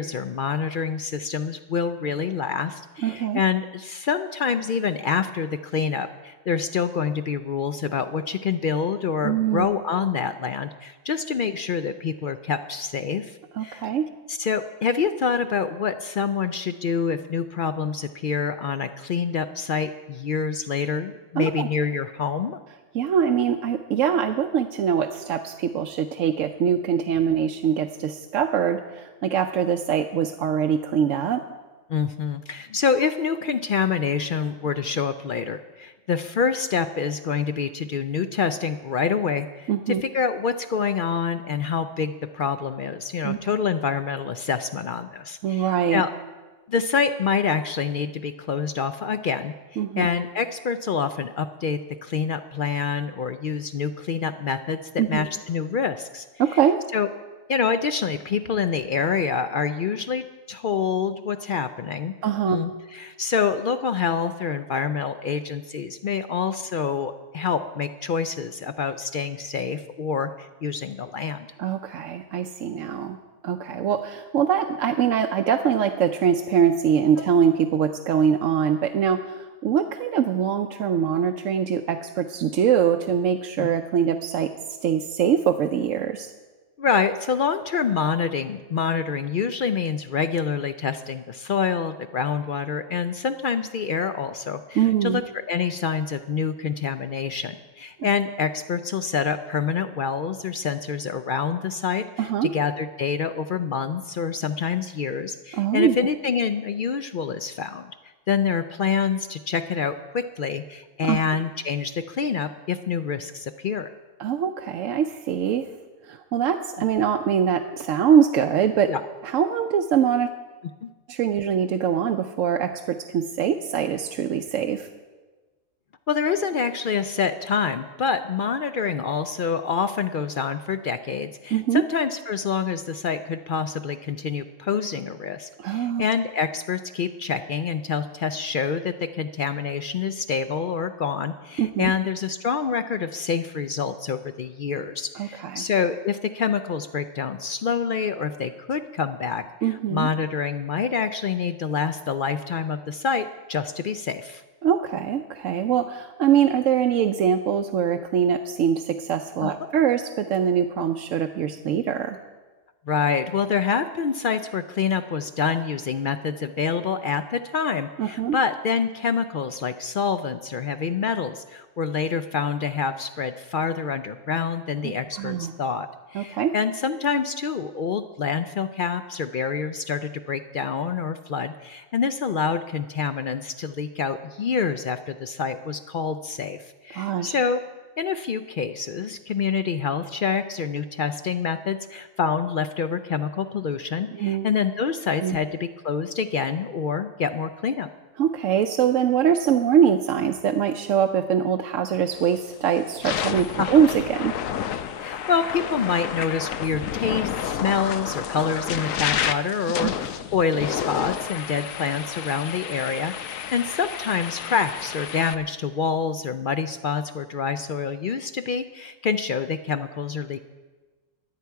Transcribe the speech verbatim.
or monitoring systems will really last. Okay. And sometimes, even after the cleanup, there's still going to be rules about what you can build or Mm, grow on that land just to make sure that people are kept safe. okay. So, have you thought about what someone should do if new problems appear on a cleaned up site years later, maybe Oh, near your home? yeah. I mean, I yeah, I would like to know what steps people should take if new contamination gets discovered, like after the site was already cleaned up. Mhm. So, if new contamination were to show up later, the first step is going to be to do new testing right away to Hmm. figure out what's going on and how big the problem is. You know, total environmental assessment on this. Right. Now, the site might actually need to be closed off again, Hmm. and experts will often update the cleanup plan or use new cleanup methods that Hmm. match the new risks. Okay. So, you know, additionally, people in the area are usually told what's happening. Uh huh. Mm. So, local health or environmental agencies may also help make choices about staying safe or using the land. Okay, I see now. Okay. Well, well, that I mean, I, I definitely like the transparency and telling people what's going on. But now, what kind of long-term monitoring do experts do to make sure a cleaned up site stays safe over the years? Right. So long-term monitoring monitoring usually means regularly testing the soil, the groundwater, and sometimes the air also to look Mm, for any signs of new contamination. And experts will set up permanent wells or sensors around the site to uh-huh. gather data over months or sometimes years. And if Oh, anything unusual is found, then there are plans to check it out quickly uh-huh. and change the cleanup if new risks appear. Oh, okay, I see. Well, that's, I mean, I mean, that sounds good, Yeah. but how long does the monitoring usually need to go on before experts can say a site is truly safe? Well, there isn't actually a set time, but monitoring also often goes on for decades, Hmm. sometimes for as long as the site could possibly continue posing a risk. Oh, And experts keep checking until tests show that the contamination is stable or gone, mhm. and there's a strong record of safe results over the years. Okay. So, if the chemicals break down slowly or if they could come back, Mhm. monitoring might actually need to last the lifetime of the site just to be safe. Okay, okay. Well, I mean, are there any examples where a cleanup seemed successful at first, but then the new problem showed up years later? Right. Well, there have been sites where cleanup was done using methods available at the time, Uh-huh. but then chemicals like solvents or heavy metals were later found to have spread farther underground than the experts Oh, thought. okay. And sometimes, too, old landfill caps or barriers started to break down or flood, and this allowed contaminants to leak out years after the site was called safe. Gosh. So, in a few cases, community health checks or new testing methods found leftover chemical pollution, and then those sites Mhm. had to be closed again or get more cleanup. Okay, so then what are some warning signs that might show up if an old hazardous waste site starts having problems again? Well, people might notice weird tastes, smells, or colors in the tap water or oily spots and dead plants around the area, and sometimes cracks or damage to walls or muddy spots where dry soil used to be can show that chemicals are leaking.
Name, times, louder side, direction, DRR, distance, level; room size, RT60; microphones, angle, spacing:
voice 1, 0.0-13.9 14.3-22.6 31.9-46.1 46.7-56.3 56.9-57.1 57.5-62.1 62.5-71.5 77.2-77.3 83.6-83.7 86.8-95.2 95.5-107.9 108.3-113.9 118.9-119.0 120.8-120.9 126.1-154.4 159.4-159.5 162.9-187.6 188.0-197.9 203.6-203.7 205.0-220.4, left 6 dB, 65° left, 10 dB, 0.5 m, -26 dB
voice 2, 3.0-3.4 9.2-9.7 13.5-14.1 21.4-21.7 22.9-31.4 39.7-40.0 43.2-43.4 45.4-46.0 49.8-50.1 55.0-55.3 56.4-56.8 62.2-62.6 71.6-73.2 73.4-84.5 84.8-86.3 94.7-95.2 98.0-98.1 102.2-102.5 105.5-106.0 111.0-111.2 114.2-115.7 116.0-118.9 119.2-120.3 121.1-124.9 131.5-131.8 135.6-136.0 141.6-141.9 145.1-145.6 149.6-150.1 154.6-162.2 168.0-168.4 174.8-175.5 176.1-176.5 186.9-187.4 194.1-194.5 195.2-195.4 198.2-204.4 209.8-209.9, right 8 dB, 80° right, 5 dB, 1.0 m, -23 dB
sound 1, 202.2-202.4 202.9-215.3, left 9 dB, 90° left, 1.0 m, -30 dB
23.0 x 8.4 x 4.6 m, 1.3 s
omnidirectional pair, 1.4 m